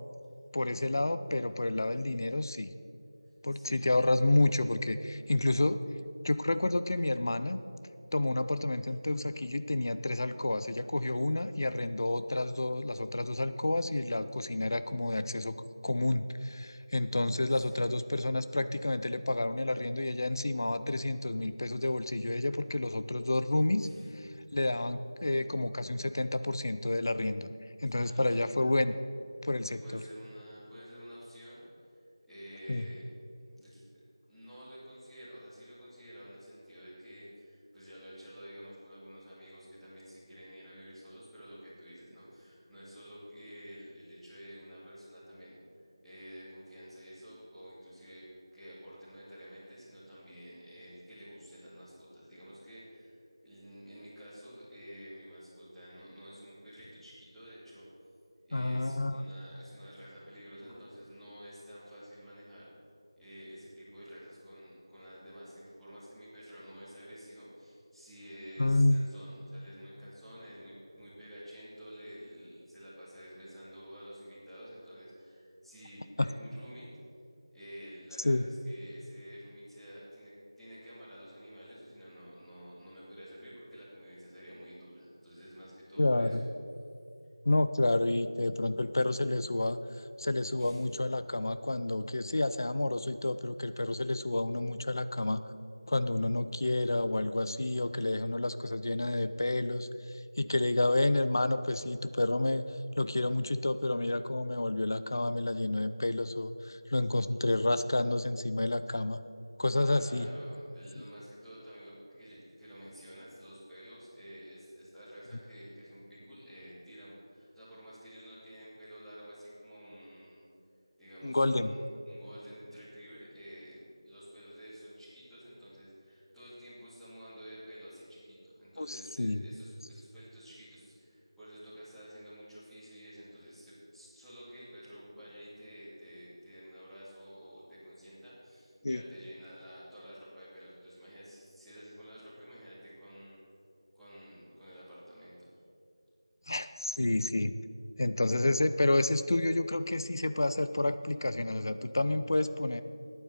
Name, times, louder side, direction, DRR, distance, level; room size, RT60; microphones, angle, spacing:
voice 1, 0.5-2.7 3.4-5.8 6.2-7.6 8.1-15.6 15.8-23.9 24.5-27.5 27.8-29.0 29.4-30.0 32.7-32.9 58.5-59.2 68.6-69.0 78.2-78.4 86.0-86.4 87.4-95.4 95.9-102.6 102.9-109.2 109.6-110.3 121.2-121.7 128.8-129.4 138.8-139.0 146.5-147.6 148.0-152.8, left 2 dB, 45° left, 12 dB, 0.6 m, -29 dB
voice 2, 3.5-3.9 17.5-17.9 23.8-24.1 24.6-24.9 27.8-28.6 29.5-31.6 31.9-33.0 33.5-34.0 34.3-48.2 48.5-53.2 53.4-57.9 58.5-62.7 63.2-76.9 77.5-80.3 80.6-86.4 90.6-90.9 109.8-120.4 121.0-143.4 143.9-145.5, equal, ahead, -17 dB, 2.8 m, -50 dB
11.5 x 9.3 x 8.0 m, 2.6 s
figure-of-eight pair, 170°, 3 cm